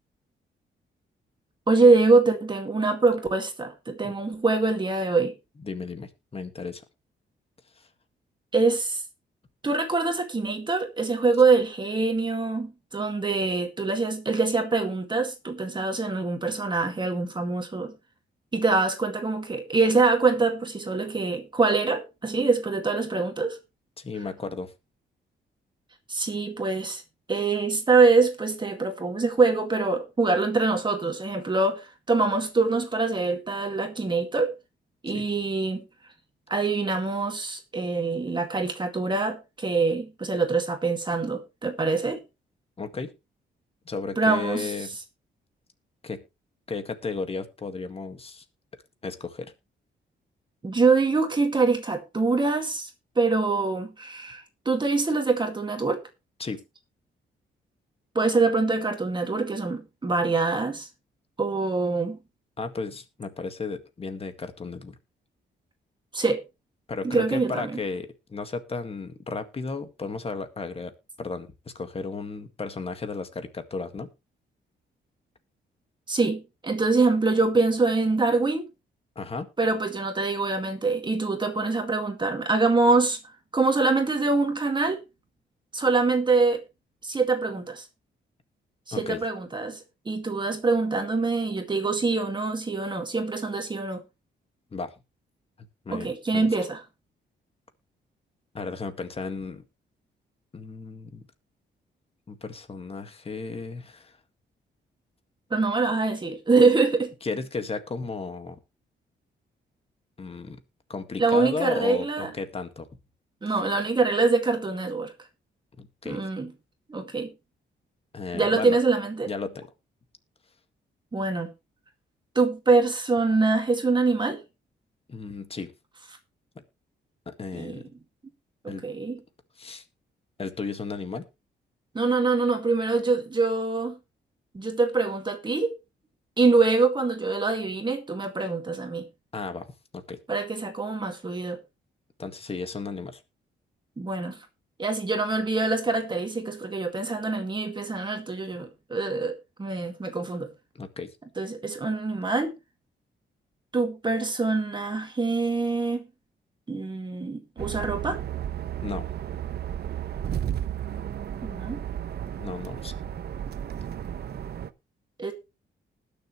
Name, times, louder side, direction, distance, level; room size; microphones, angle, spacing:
voice 1, 1.7-5.3 8.5-9.0 9.6-17.9 18.5-23.6 26.1-27.0 27.3-34.5 35.0-35.8 36.5-42.2 44.2-44.7 50.6-52.9 53.2-56.0 58.2-60.9 61.4-62.2 66.1-66.4 67.0-67.7 76.1-78.6 79.6-83.2 83.5-85.0 85.7-86.6 87.0-87.9 88.9-94.0 95.9-96.8 105.5-107.1 111.2-112.3 113.4-115.1 116.0-116.5 116.9-117.3 118.3-119.3 121.1-121.5 122.4-124.4 127.5-127.8 128.6-129.2 131.9-134.0 134.5-135.8 136.4-139.0 140.3-141.6 144.0-144.4 144.8-150.5 151.4-152.6 153.7-156.1 156.7-158.2 161.4-161.8 165.2-165.3, right 3 dB, 25° right, 2.1 m, -24 dB
voice 2, 5.6-6.8 7.8-7.9 24.0-24.7 35.1-35.3 42.8-43.1 43.9-45.0 46.0-46.2 46.7-48.4 49.0-49.5 56.4-56.6 62.6-65.0 66.9-70.9 71.2-74.1 79.2-79.5 88.9-89.2 94.7-94.9 95.9-96.5 98.5-99.6 100.5-101.2 102.3-104.2 107.2-108.6 110.2-110.6 110.9-112.9 113.5-113.6 115.8-116.2 118.1-118.8 119.3-119.7 125.1-125.7 127.3-127.8 128.7-128.8 129.6-129.8 130.4-131.3 139.3-139.7 139.9-140.2 142.2-143.2 150.8-151.2 158.8-159.1 162.4-162.9, left 4 dB, 30° left, 1.8 m, -34 dB
sound 1, 157.6-164.7, right 10 dB, 60° right, 0.8 m, -33 dB
20.0 x 6.8 x 3.1 m
cardioid pair, 115°, 19 cm